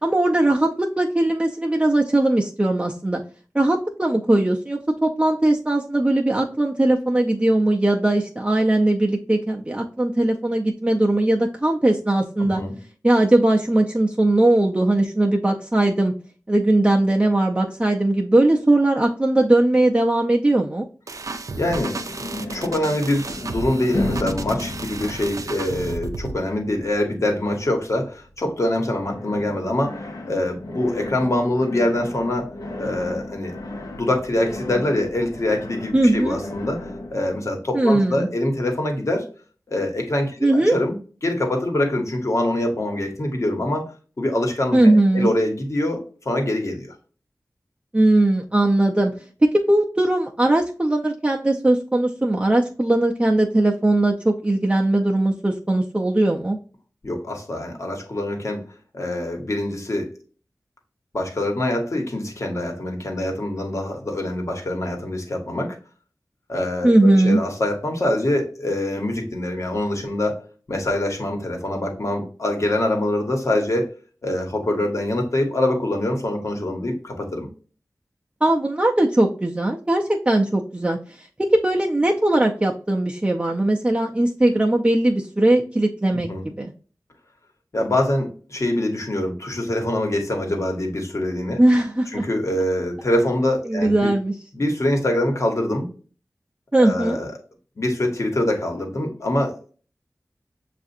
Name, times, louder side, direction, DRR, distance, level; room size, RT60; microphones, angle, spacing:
voice 1, 0.0-3.2 3.5-12.6 13.0-16.1 16.5-20.9 35.9-36.4 37.7-38.3 40.4-40.8 44.7-45.3 47.9-49.1 49.4-56.6 66.8-67.4 78.4-86.7 91.6-92.2 93.7-94.3 96.7-97.2, right 1 dB, 20° right, 0 dB, 0.5 m, -19 dB
voice 2, 12.4-12.7 21.5-32.5 32.8-33.5 34.0-39.3 39.7-43.9 44.2-46.9 57.0-58.6 58.9-60.1 61.1-65.8 66.5-70.4 70.7-73.9 74.2-77.5 86.1-86.4 87.7-91.6 92.1-94.1 94.5-95.9 96.8-97.3 97.8-99.6, left 1 dB, 55° left, 3 dB, 1.2 m, -24 dB
sound 1, 21.1-26.4, right 3 dB, 65° right, 0.4 m, -33 dB
sound 2, 21.7-28.6 28.9-37.3, left 1 dB, 80° left, 0.7 m, -34 dB
6.7 x 2.5 x 2.6 m, 0.39 s
wide cardioid pair, 70°, 6 cm